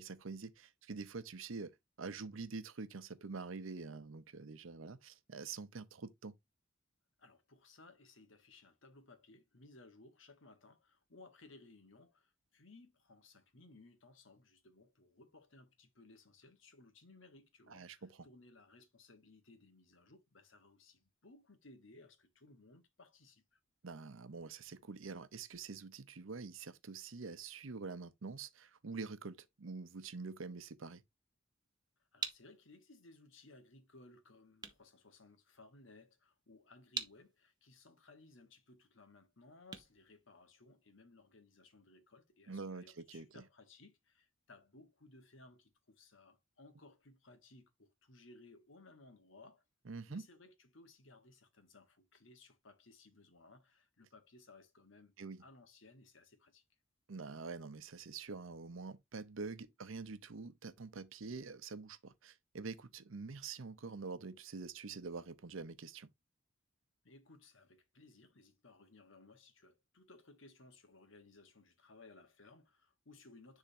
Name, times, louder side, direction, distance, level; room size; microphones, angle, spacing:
voice 1, 0.0-6.3 17.7-18.1 23.8-31.0 42.5-43.4 49.9-50.3 55.2-55.4 57.1-66.1, right 4 dB, 80° right, 0.8 m, -46 dB
voice 2, 7.2-23.6 32.0-49.6 50.0-55.1 55.4-56.6 67.0-73.6, left 2 dB, 70° left, 1.4 m, -61 dB
sound 1, 31.6-41.0, right 5 dB, 20° right, 0.8 m, -49 dB
10.0 x 3.7 x 2.7 m
head